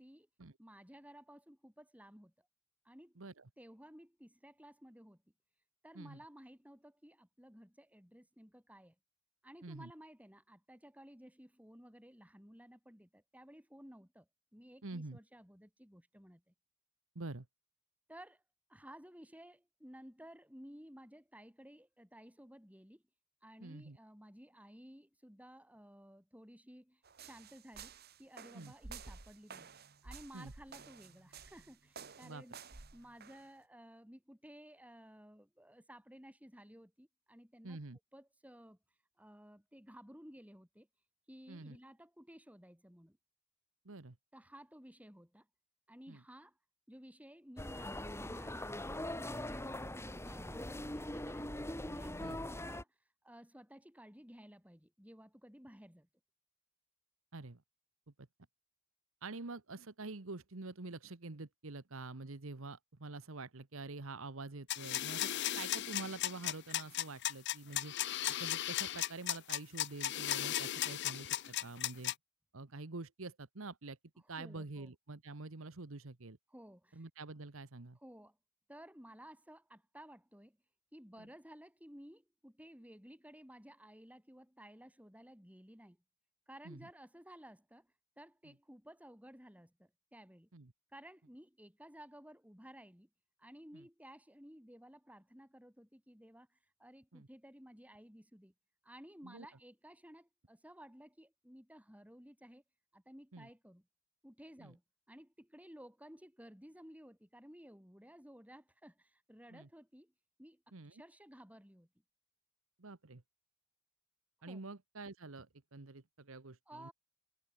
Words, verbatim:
ती हं. माझ्या घरापासून खूपच लांब होतं आणि बरं. तेव्हा मी तिसऱ्या क्लासमध्ये होती. तर हं, हं. मला माहीत नव्हतं, की आपलं घरचं ॲड्रेस नेमकं काय आहे? आणि हं, हं. तुम्हाला माहीत आहे ना, आत्ताच्या काळी जशी फोन वगैरे लहान मुलांना पण देतात, त्यावेळी फोन नव्हतं. मी एक हं, वीस हं. वर्ष अगोदरची गोष्ट म्हणत आहे. बरं. तर हा जो विषय नंतर मी माझ्या ताईकडे ताईसोबत गेली हं, आणि हं. अ, माझी आईसुद्धा अ, थोडीशी शांत झाली, की "अरे हं. बाबा, ही सापडली" म्हणून आणि मार हं. खाल्ला तो वेगळा. कारण बापरे! माझं अ, मी कुठे अ, अ, सापडेनाशी झाली होती आणि त्यांना हं, हं. खूपच अ, अ, ते घाबरून गेले होते, की हं, हं. हिला आता कुठे शोधायचं म्हणून. बरं. तर हा तो विषय होता आणि हं. हा जो विषय मी नंतर शिकले, की अ, स्वतःची काळजी घ्यायला पाहिजे, जेव्हा तू कधी बाहेर जातो. अरे वाह! खूपच छान. आणि मग असं काही गोष्टींवर तुम्ही लक्ष केंद्रित केलं का? म्हणजे जेव्हा तुम्हाला असं वाटलं, की अरे हा आवाज येतोय किंवा असं काय-काय तुम्हाला तेव्हा हरवताना असं वाटलं, की म्हणजे एकंदरीत कशाप्रकारे मला ताई शोधेल किंवा मग त्याचं काही सांगू शकता का? म्हणजे अ, काही गोष्टी असतात ना आपल्या, की ती काय हो, बघेल, हो. मग त्यामुळे ती मला शोधू शकेल. हो. तर मग त्याबद्दल काय सांगाल? हो. तर मला असं आत्ता वाटतोय, की हं. बरं झालं, की मी कुठे वेगळीकडे माझ्या आईला किंवा ताईला शोधायला गेली नाही. कारण हं, हं. जर असं झालं असतं, तर ते हं, खूपच अवघड झालं असतं त्यावेळी. हं, कारण हं, मी एका जागेवर उभा राहिली आणि मी हं, त्या क्षणी देवाला प्रार्थना करत होती, की देवा, अरे हं. कुठेतरी माझी आई दिसू दे. आणि मला बरं. एका क्षणात असं वाटलं, की मी तर हरवलीच आहे. आता मी हं, काय करू? कुठे हं, जाऊ? आणि तिकडे लोकांची गर्दी जमली होती. कारण मी एवढ्या जोरात हं, रडत होती, मी हं. अक्षरशः घाबरली होती. बापरे! आणि हो. मग काय झालं एकंदरीत सगळ्या गोष्टी?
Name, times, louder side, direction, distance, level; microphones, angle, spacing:
voice 1, 0.6-2.5 2.9-3.2 3.6-5.2 5.8-9.0 9.4-16.5 18.1-18.4 18.7-23.0 23.4-29.7 30.0-32.6 32.9-37.8 38.1-38.8 39.2-40.9 41.3-43.2 44.3-45.5 45.9-46.6 46.9-48.8 49.0-49.9 50.2-51.5 51.8-53.0 53.2-56.1 74.2-74.9 76.5-77.1 78.0-78.4 78.7-80.6 80.9-86.0 86.5-87.9 88.2-90.5 90.9-93.1 93.4-98.5 98.8-102.6 102.9-103.9 104.2-104.8 105.1-110.1 110.4-110.6 110.9-111.9 114.4-114.6 116.7-116.9, equal, 5° right, 7.2 m, -56 dB
voice 2, 14.8-15.2 17.1-17.4 23.6-24.0 28.5-28.7 30.3-30.5 32.2-32.4 37.6-38.0 41.5-41.8 43.8-44.1 46.1-46.2 52.2-52.4 57.3-57.6 58.2-58.3 59.2-65.3 65.6-67.9 68.4-71.4 71.6-72.1 72.5-74.0 74.3-76.4 76.9-78.0 81.2-81.3 86.6-86.9 90.5-90.7 93.7-93.8 97.1-97.3 99.2-99.5 103.3-103.5 104.6-104.7 109.5-109.7 110.7-111.0 112.8-113.2 114.4-116.9, right 3 dB, 65° right, 1.2 m, -47 dB
sound 1, 27.0-33.5, right 5 dB, 45° right, 1.6 m, -52 dB
sound 2, 47.6-52.8, left 1 dB, 10° left, 3.2 m, -42 dB
sound 3, 64.7-72.1, left 12 dB, 55° left, 0.7 m, -36 dB
head